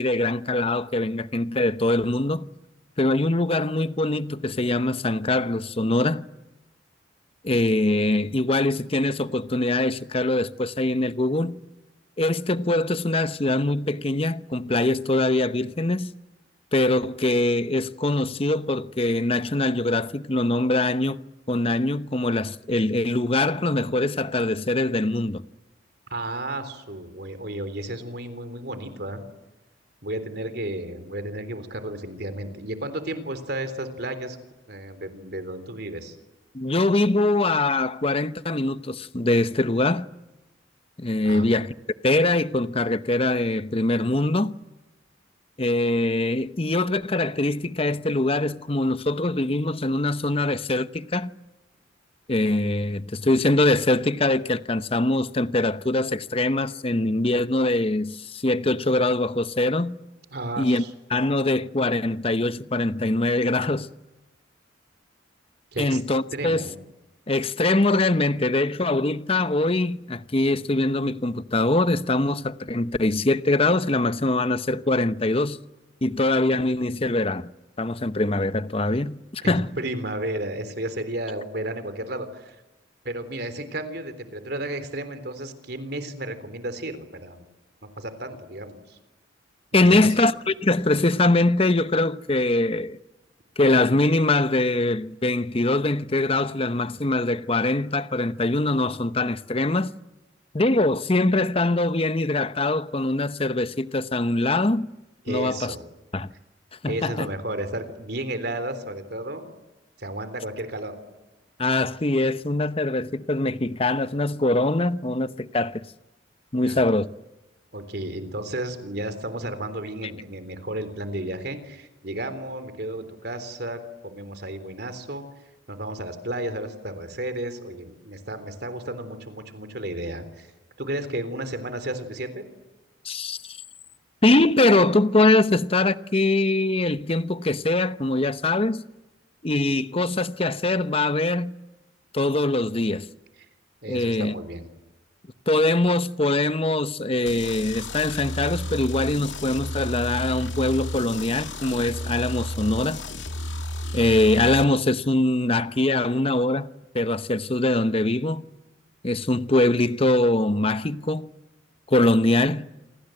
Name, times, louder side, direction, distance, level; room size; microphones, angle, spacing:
voice 1, 0.0-2.5 3.0-6.3 7.4-11.6 12.2-16.1 16.7-25.4 36.5-40.1 41.0-41.7 42.0-44.5 45.6-51.3 52.3-60.0 60.6-60.8 61.1-63.9 65.8-66.7 67.3-75.6 76.0-77.5 77.8-79.7 89.7-93.0 93.6-99.9 100.5-104.9 105.3-105.7 106.1-106.3 106.8-107.3 111.6-115.8 116.5-117.1 133.0-133.6 134.2-138.8 139.4-141.5 142.1-143.1 143.9-144.3 145.5-153.0 153.9-158.5 159.0-161.3 161.9-162.7, left 2 dB, 30° left, 0.8 m, -23 dB
voice 2, 26.1-29.2 30.0-34.4 34.7-36.2 41.2-41.5 60.3-60.9 65.7-66.0 66.3-66.7 79.4-82.6 83.0-87.5 87.8-89.0 89.9-90.1 105.3-105.8 106.9-109.5 110.0-111.0 116.6-116.8 117.7-125.2 125.7-130.5 130.8-132.5 143.8-144.7, right 1 dB, 55° right, 3.6 m, -33 dB
sound 1, 147.3-154.6, left 1 dB, 75° left, 2.3 m, -32 dB
27.5 x 24.0 x 7.9 m
head